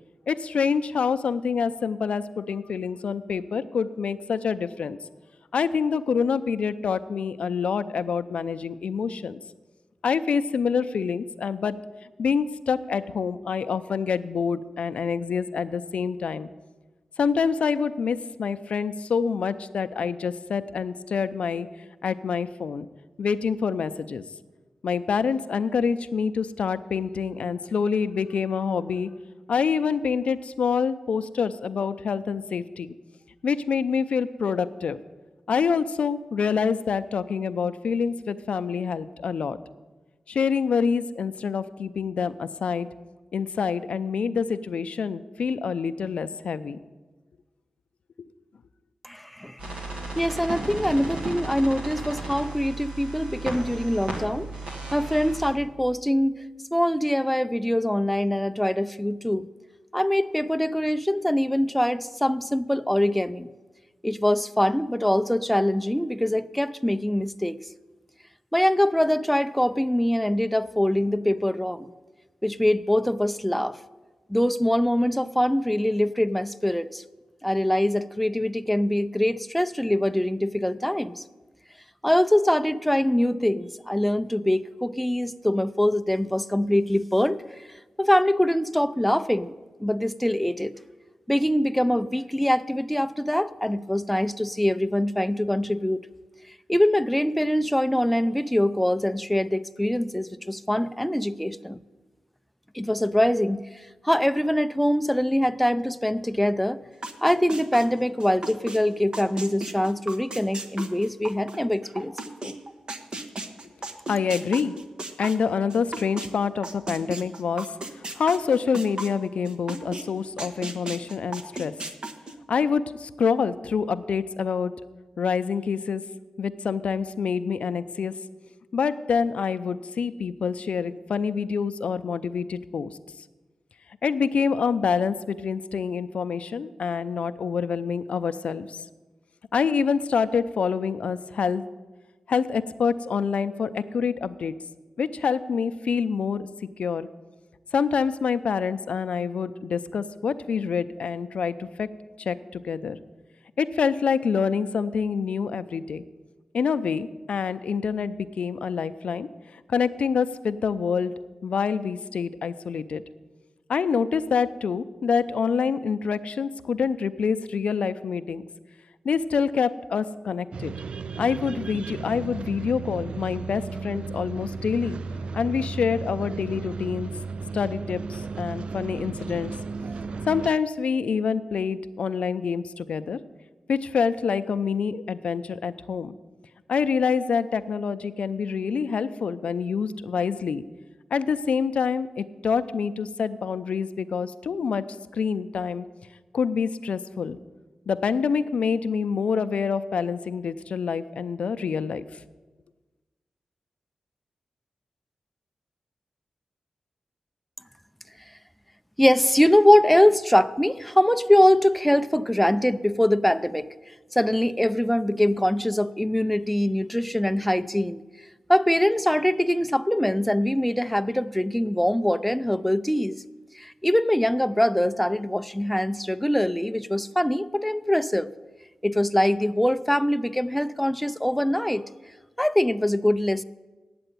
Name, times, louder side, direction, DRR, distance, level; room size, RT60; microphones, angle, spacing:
voice 1, 0.3-5.0 5.5-9.4 10.0-11.8 12.2-16.5 17.2-21.7 22.0-22.9 23.2-24.2 24.8-29.1 29.5-32.9 33.4-35.0 35.5-39.6 40.3-42.9 43.3-46.8 114.1-114.7 115.2-121.7 122.5-124.7 125.2-126.0 126.4-128.1 128.7-133.0 134.0-138.8 139.5-141.6 142.3-144.5 145.0-146.5 146.8-147.1 147.7-151.9 152.2-153.0 153.6-156.0 156.5-159.3 159.7-161.1 161.4-163.0 163.7-168.4 169.0-170.7 171.2-175.0 175.3-177.1 177.5-179.5 180.3-183.2 183.7-186.1 186.7-190.6 191.1-194.8 195.1-195.9 196.3-197.4 197.9-202.0, left 6 dB, 85° left, 12 dB, 0.4 m, -26 dB
voice 2, 49.0-49.6 50.2-54.5 54.9-56.4 56.7-59.5 59.9-63.5 64.0-67.6 68.5-71.9 72.4-73.8 74.3-77.0 77.4-81.2 82.0-87.4 88.0-89.5 89.8-90.7 91.3-96.0 96.7-101.8 102.7-103.6 104.0-106.8 107.2-112.1 112.4-112.5 209.0-213.7 214.1-218.0 218.5-223.2 223.5-228.3 228.8-231.8 232.4-233.4, left 1 dB, 5° left, 11 dB, 0.4 m, -23 dB
sound 1, 49.6-55.5, right 2 dB, 85° right, 2.3 m, -34 dB
sound 2, 107.0-108.8 109.1-116.3 116.6-120.0 120.4-122.3, right 2 dB, 50° right, 1.0 m, -35 dB
sound 3, 170.5-180.5, right 4 dB, 65° right, 0.3 m, -34 dB
8.9 x 7.7 x 9.2 m, 1.2 s
cardioid pair, 60°, 2 cm